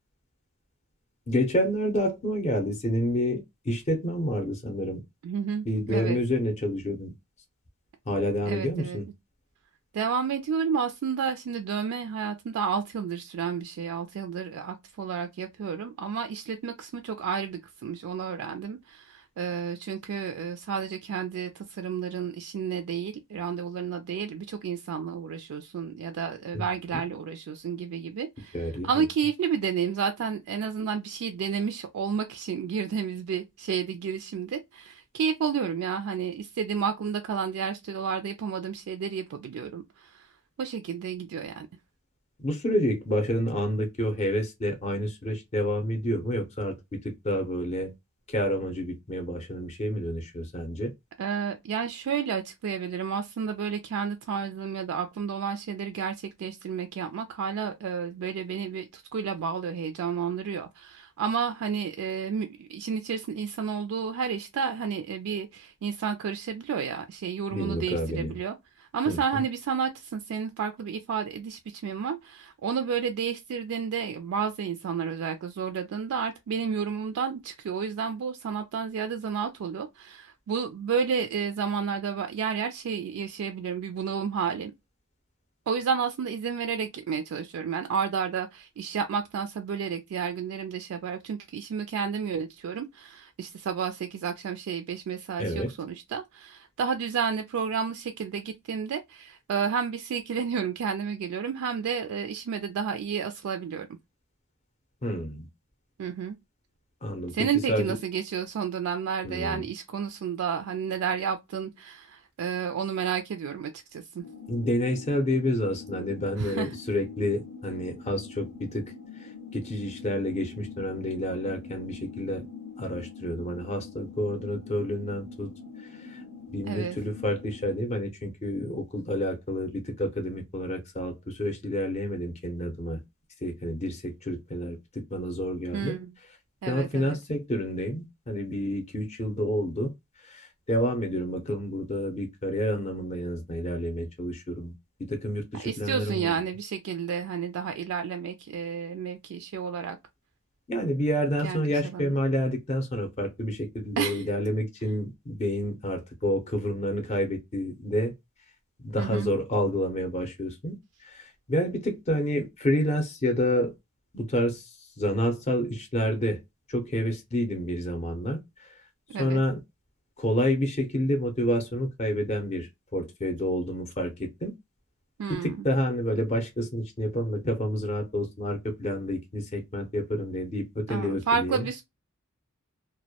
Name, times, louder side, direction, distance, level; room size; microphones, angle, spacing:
voice 1, 1.3-3.4 3.7-5.0 5.7-7.1 8.1-9.1 26.5-26.7 28.5-29.1 42.4-47.9 48.3-50.9 67.5-68.4 69.1-69.4 95.4-95.7 105.0-105.5 107.0-107.3 107.7-108.0 109.2-109.7 114.5-118.9 119.2-122.4 122.8-125.5 126.1-126.2 126.5-133.0 133.4-134.8 135.1-136.0 136.7-139.9 140.3-144.7 145.0-146.3 150.7-158.1 158.8-160.8 161.1-163.7 164.1-164.6 165.0-166.4 166.7-168.4 169.2-169.6 170.2-174.5 175.4-181.7, equal, 30° left, 0.5 m, -29 dB
voice 2, 5.2-6.2 8.5-9.0 9.9-40.3 40.6-41.7 51.2-84.7 85.7-103.9 106.0-106.4 107.3-114.2 116.4-116.8 126.6-127.0 135.7-136.1 136.6-137.2 145.5-150.0 151.4-152.1 154.0-154.3 159.0-159.3 169.1-169.4 175.2-175.7 180.9-181.8, right 7 dB, 75° right, 0.3 m, -31 dB
sound 1, 114.2-127.8, left 5 dB, 75° left, 0.7 m, -44 dB
2.2 x 2.1 x 2.7 m
head